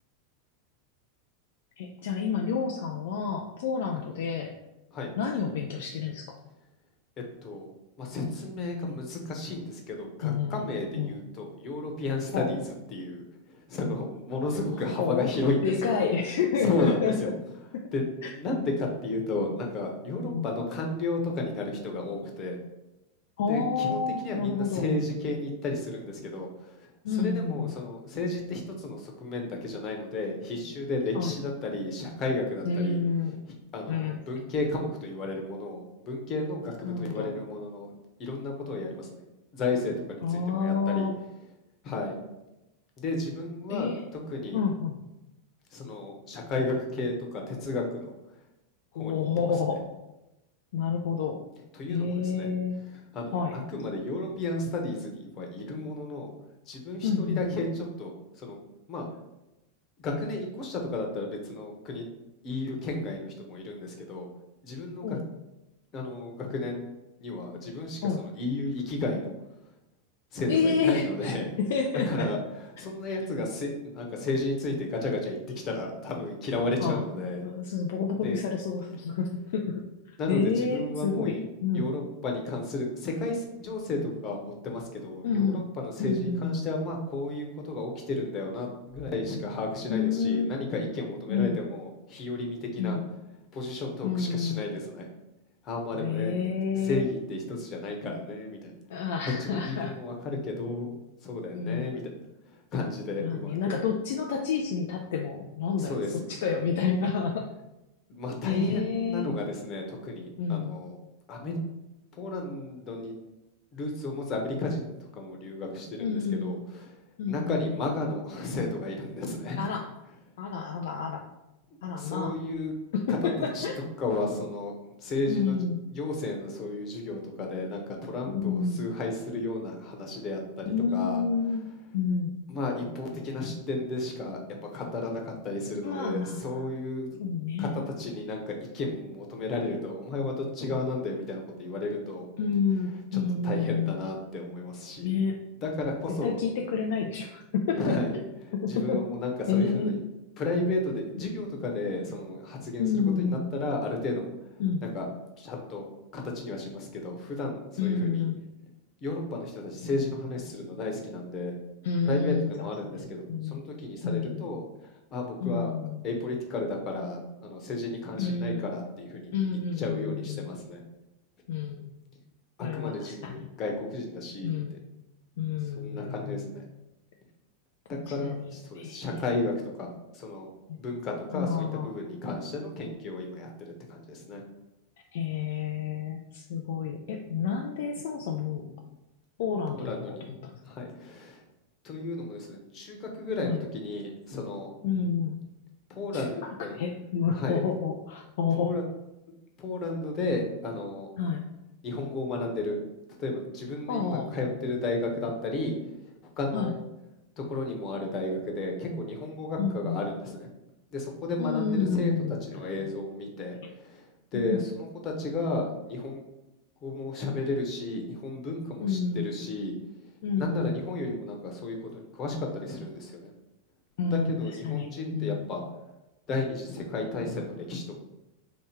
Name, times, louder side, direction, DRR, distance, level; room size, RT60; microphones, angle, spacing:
voice 1, 1.8-4.6 5.2-6.4 8.9-9.0 10.2-10.6 10.9-11.2 12.3-12.5 14.9-17.3 17.7-17.8 18.2-18.3 20.3-20.5 23.4-24.9 27.0-27.8 31.1-31.3 32.6-33.4 33.9-34.2 36.8-37.4 40.2-41.2 43.7-44.0 44.5-45.0 48.9-49.9 50.7-51.5 51.9-52.8 53.3-53.5 57.0-57.5 65.0-65.2 68.0-68.2 70.5-71.3 71.6-72.3 73.1-73.2 76.8-77.0 77.4-79.8 80.3-81.9 85.2-85.7 86.0-86.7 89.9-90.5 91.3-91.6 92.8-93.1 94.0-94.7 95.9-97.1 98.9-99.9 101.5-102.0 103.2-106.0 106.3-107.4 108.4-109.3 110.4-110.7 116.0-116.6 117.2-117.8 119.5-119.9 120.4-121.3 121.8-122.3 122.9-123.8 125.3-125.8 128.3-128.8 130.7-131.7 131.9-132.3 135.8-136.4 137.2-137.8 142.4-144.0 145.0-145.4 146.2-147.9 148.5-149.0 149.5-149.9 152.8-153.4 154.6-154.8 157.8-158.4 161.8-162.7 163.3-163.6 164.0-164.4 165.4-166.0 168.2-168.7 169.3-170.5 171.5-171.9 172.6-173.5 174.4-174.7 175.4-176.6 178.1-179.0 180.7-180.8 181.3-181.9 185.1-188.8 189.4-190.5 193.4-193.6 194.8-195.4 196.1-198.8 201.2-201.4 203.9-204.3 206.5-206.8 209.6-210.0 211.4-212.9 214.3-214.6 218.8-219.3 220.2-220.8 224.0-224.4 224.6-225.5, left 6 dB, 65° left, 2 dB, 0.4 m, -29 dB
voice 2, 8.0-12.6 12.9-13.2 13.7-16.0 16.6-17.3 17.9-18.1 18.4-22.6 23.5-26.9 27.2-33.0 33.7-39.2 39.5-41.1 41.8-42.2 43.0-43.9 44.3-44.6 45.7-48.1 49.0-49.2 51.7-52.5 53.1-56.3 56.7-57.7 58.0-58.6 58.9-59.1 60.0-62.1 62.4-64.3 64.6-65.2 65.9-66.9 67.2-69.3 70.3-71.5 71.9-72.4 72.8-75.4 75.6-77.5 78.2-78.4 80.2-81.4 81.7-93.0 93.5-95.1 95.6-96.3 96.8-98.7 99.4-100.9 101.2-102.0 102.7-103.8 105.8-106.2 108.1-111.0 111.3-111.6 112.2-113.1 113.7-116.6 117.3-119.6 122.0-122.7 123.1-123.2 123.5-123.6 124.0-124.7 125.0-125.6 125.9-131.2 132.5-134.4 134.7-137.1 137.6-142.3 143.1-145.1 145.6-146.4 147.8-148.1 148.7-150.0 150.4-152.9 153.2-154.3 154.9-155.1 155.4-155.9 156.1-158.3 159.0-161.6 162.0-163.2 163.5-164.6 165.1-165.7 166.0-169.3 169.8-170.8 172.6-174.5 175.8-176.6 177.9-179.9 180.1-180.5 180.8-183.5 183.9-184.4 189.7-190.2 190.6-191.4 191.8-194.7 195.9-196.8 197.3-197.7 198.6-198.8 199.6-201.1 201.8-202.8 203.2-205.8 206.4-206.7 207.4-210.5 210.9-212.1 212.4-214.0 214.3-216.2 216.8-219.7 220.4-223.3 224.1-225.6 226.3-228.0, left 2 dB, 35° left, 1 dB, 1.0 m, -33 dB
3.2 x 2.9 x 4.3 m, 0.95 s
figure-of-eight pair, 90°, 0 cm